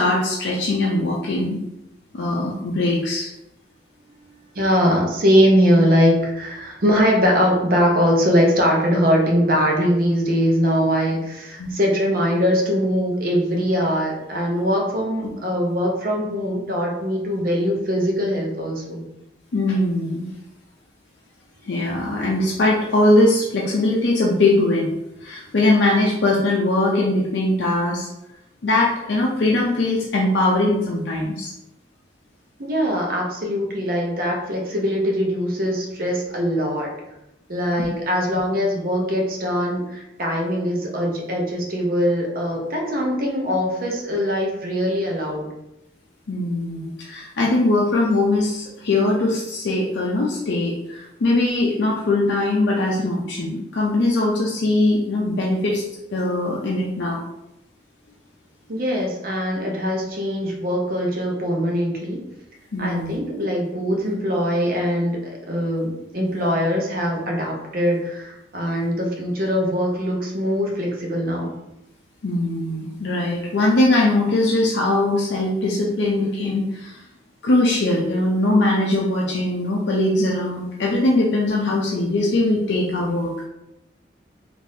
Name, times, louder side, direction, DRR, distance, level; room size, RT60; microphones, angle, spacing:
voice 1, 0.0-1.6 2.1-3.3 11.6-11.7 19.5-20.3 21.6-24.9 25.2-28.1 28.6-31.5 46.3-55.8 56.1-57.2 62.7-63.1 72.2-77.0 77.4-83.3, left 2 dB, 70° left, -3 dB, 0.5 m, -21 dB
voice 2, 4.5-19.0 32.6-36.9 37.5-45.5 58.7-62.2 62.8-71.5, equal, 50° right, 0 dB, 0.6 m, -21 dB
3.4 x 2.5 x 2.7 m, 0.88 s
head